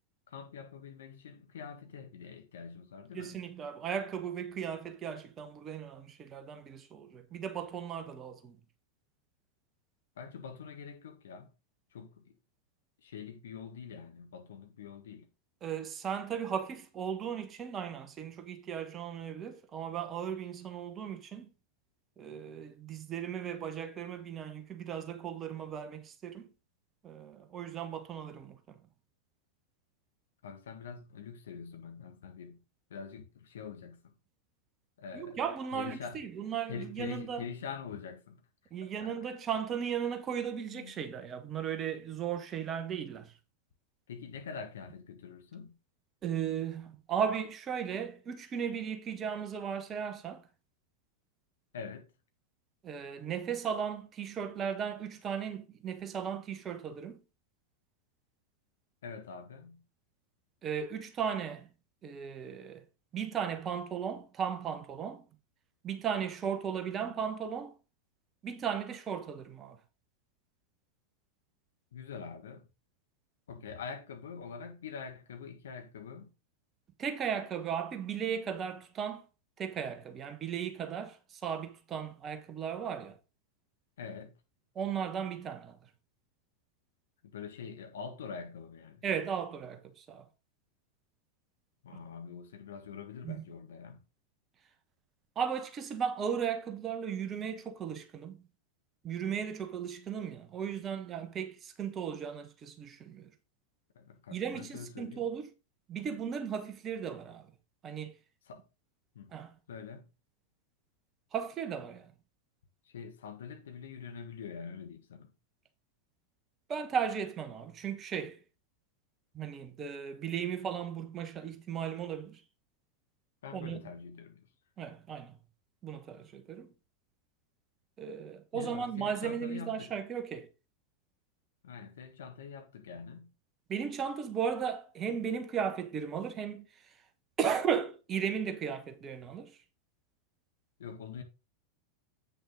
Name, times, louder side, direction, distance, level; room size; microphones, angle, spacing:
voice 1, 0.3-3.4 10.2-11.5 11.9-12.3 13.0-15.3 30.4-32.6 32.9-34.1 35.0-35.5 35.7-36.2 36.7-38.4 38.8-39.3 40.7-40.9 44.1-45.8 51.7-52.1 59.0-59.8 71.9-72.7 73.5-76.3 84.0-84.3 87.2-89.0 91.8-94.0 103.9-105.3 108.5-108.6 109.1-109.3 109.7-110.1 112.8-115.3 123.4-124.5 128.5-129.9 131.6-133.3 140.8-141.2, left 6 dB, 60° left, 1.5 m, -45 dB
voice 2, 3.1-8.6 15.6-21.5 22.2-26.5 27.0-28.8 35.1-37.4 38.7-43.3 46.2-50.5 52.8-57.2 60.6-61.7 62.0-62.8 63.1-65.3 65.8-67.7 68.4-69.8 77.0-79.3 79.6-83.2 84.7-85.9 89.0-90.3 91.9-92.0 93.2-93.4 95.3-98.5 99.0-103.3 104.3-105.5 105.9-107.5 107.8-108.2 109.3-109.5 111.3-112.1 116.7-118.4 119.3-122.4 123.5-123.9 124.8-125.3 125.8-126.7 128.0-130.5 133.7-137.0 137.4-139.6, right 7 dB, 25° right, 1.2 m, -36 dB
8.4 x 5.9 x 4.0 m
figure-of-eight pair, 90°, 0 cm